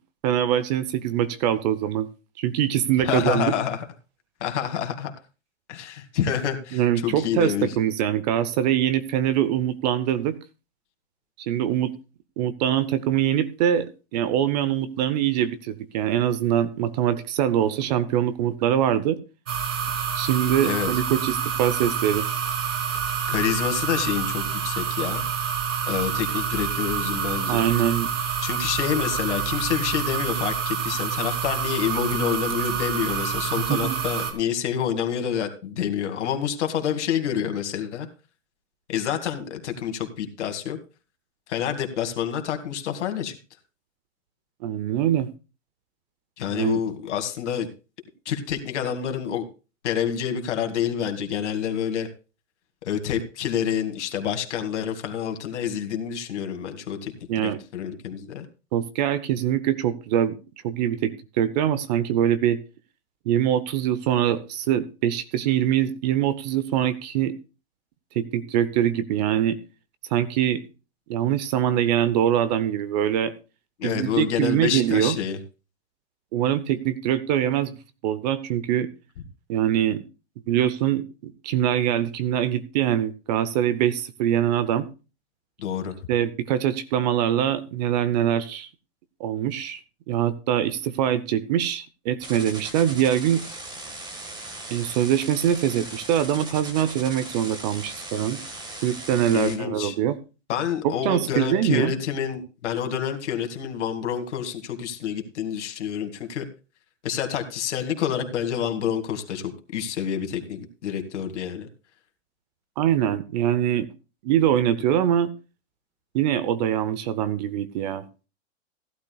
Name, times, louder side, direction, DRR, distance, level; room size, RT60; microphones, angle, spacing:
voice 1, 0.2-2.1 2.4-3.5 6.7-10.4 11.4-11.9 12.4-19.2 20.1-22.3 27.5-28.1 33.6-33.9 44.6-45.3 46.5-46.8 57.3-57.6 58.7-60.4 60.6-62.6 63.3-67.3 68.1-69.6 70.1-70.6 71.1-73.3 73.8-75.2 76.3-77.7 78.0-78.9 79.5-80.0 80.5-84.9 86.1-88.7 89.2-89.8 90.1-93.4 94.7-98.4 98.8-100.1 100.8-101.9 112.8-113.9 114.2-115.3 116.1-118.0, right 10 dB, 35° right, 15 dB, 0.7 m, -23 dB
voice 2, 3.0-3.8 4.4-5.1 5.7-7.8 20.6-20.9 22.9-25.3 25.9-27.7 28.4-38.1 38.9-40.8 41.5-43.4 46.4-47.7 48.3-49.4 49.8-52.1 52.8-57.1 57.4-58.5 73.8-75.4 85.6-86.0 99.3-99.9 100.5-106.4 107.0-111.7, left 8 dB, 60° left, 7 dB, 2.4 m, -28 dB
sound 1, 19.5-34.3, right 7 dB, 70° right, 3.0 m, -27 dB
sound 2, 92.2-99.6, right 2 dB, 10° right, 1.6 m, -38 dB
16.0 x 12.0 x 2.3 m, 0.31 s
hypercardioid pair, 150°, 39 cm